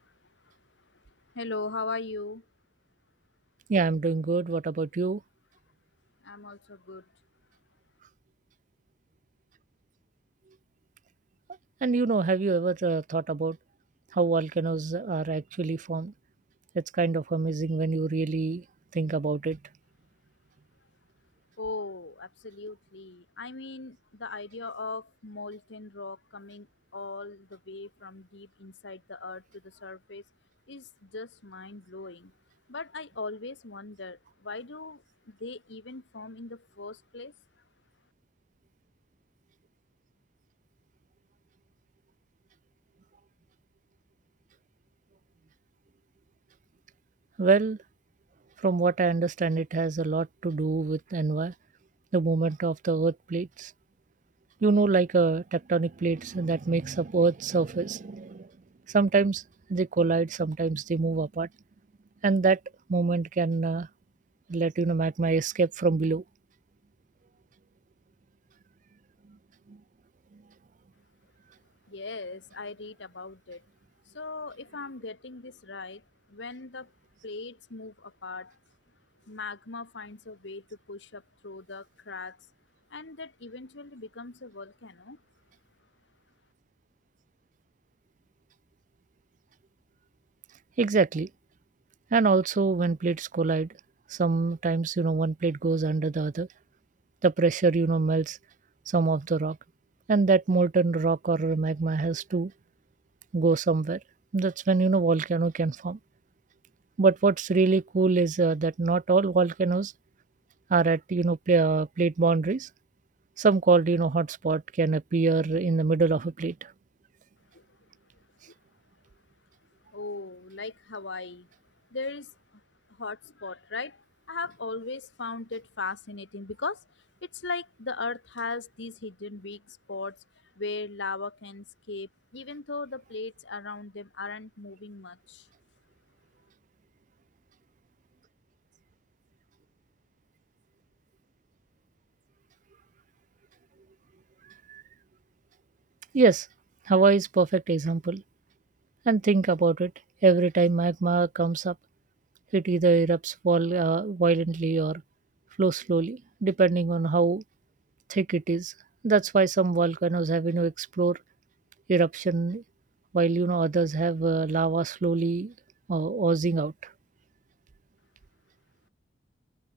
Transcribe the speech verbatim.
Hello, how are you? Yeah, I'm doing good. What about you? I'm also good. And you know, have you ever uh, thought about how volcanoes are actually formed? It's kind of amazing when you really think about it. Oh, absolutely. I mean, the idea of molten rock coming all the way from deep inside the earth to the surface is just mind blowing. But I always wonder, why do they even form in the first place? Well, from what I understand, it has a lot to do with envi- the movement of the earth plates. You know, like uh, tectonic plates that makes up Earth's surface. Sometimes they collide, sometimes they move apart, and that movement can uh, let you know magma escape from below. Yes, I read about it. So, if I'm getting this right, when the plates move apart, magma finds a way to push up through the cracks and that eventually becomes a volcano. Exactly. And also when plates collide, sometimes you know one plate goes under the other. The pressure you know melts some of the rock, and that molten rock or magma has to go somewhere. That's when you know volcano can form. But what's really cool is uh, that not all volcanoes are at you know pla- uh, plate boundaries. Some called you know hotspot can appear in the middle of a plate. Oh, like Hawaii. There is hotspot, right? I have always found it fascinating because it's like the earth has these hidden weak spots where lava can escape even though the plates around them aren't moving much. Yes, Hawaii is perfect example. And think about it. Every time magma comes up, it either erupts vol- uh, violently or flows slowly, depending on how thick it is. That's why some volcanoes have you know explore eruption, while you know others have uh, lava slowly uh, oozing out.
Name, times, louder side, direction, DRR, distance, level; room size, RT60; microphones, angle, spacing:
voice 1, 1.3-2.4 6.2-7.1 21.6-26.7 26.9-30.2 30.7-32.3 32.7-37.3 71.9-73.6 74.1-76.0 76.3-76.9 77.2-78.6 79.3-82.4 82.9-85.2 117.5-117.6 119.9-121.5 121.9-122.3 122.9-126.8 127.2-130.2 130.6-135.5, left 3 dB, 75° left, 1.8 m, -38 dB
voice 2, 3.7-5.2 11.8-13.6 14.1-16.1 16.8-18.6 18.9-19.6 47.4-47.8 48.6-51.5 52.1-53.7 54.6-58.4 58.9-59.4 59.7-61.5 62.2-62.6 62.9-63.9 64.5-66.2 90.8-91.3 92.1-93.7 94.1-96.5 97.2-98.4 98.9-99.6 100.1-102.5 103.3-104.0 104.3-106.0 107.0-109.9 110.7-112.7 113.4-116.5 144.7-144.8 146.1-146.5 146.9-148.2 149.1-149.9 150.2-151.7 152.5-155.0 155.6-157.4 158.1-158.7 159.0-161.2 161.9-162.6 163.1-165.5 165.9-166.7, right 4 dB, 40° right, 0.4 m, -24 dB
open air
head